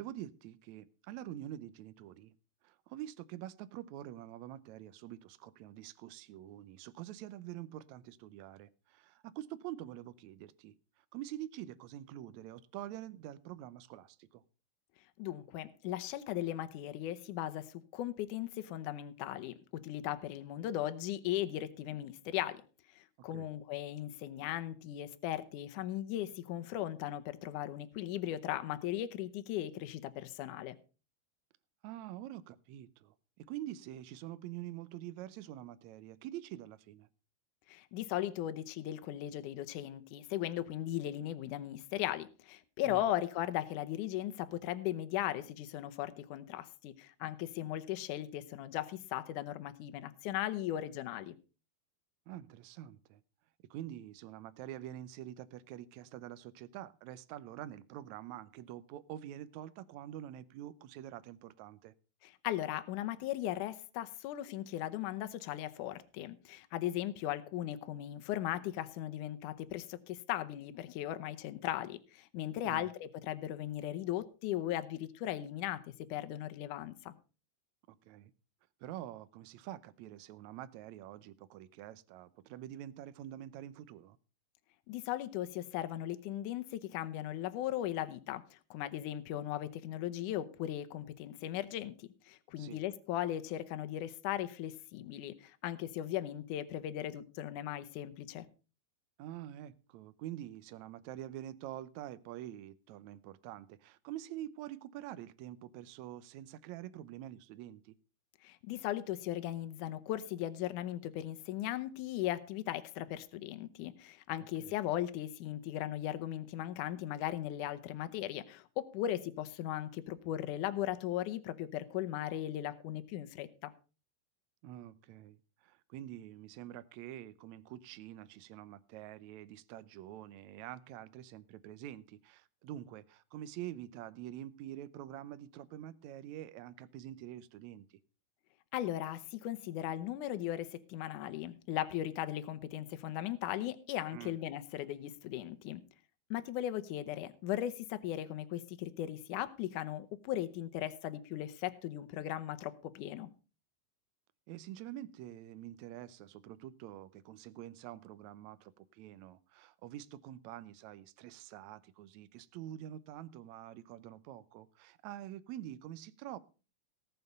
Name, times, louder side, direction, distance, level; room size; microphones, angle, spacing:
voice 1, 0.0-2.3 2.6-14.4 23.2-23.5 31.8-37.1 42.8-43.1 52.3-53.2 53.7-61.9 72.6-72.9 77.9-78.3 78.8-84.2 92.6-92.8 99.2-108.0 114.4-114.8 124.6-138.0 144.1-144.3 154.5-166.4, right 13 dB, 80° right, 1.7 m, -46 dB
voice 2, 15.2-22.6 22.9-30.8 37.7-51.4 62.2-77.1 84.9-98.5 108.4-123.7 138.7-145.8 146.3-153.3, left 13 dB, 70° left, 2.2 m, -38 dB
18.0 x 7.0 x 5.3 m
omnidirectional pair, 4.1 m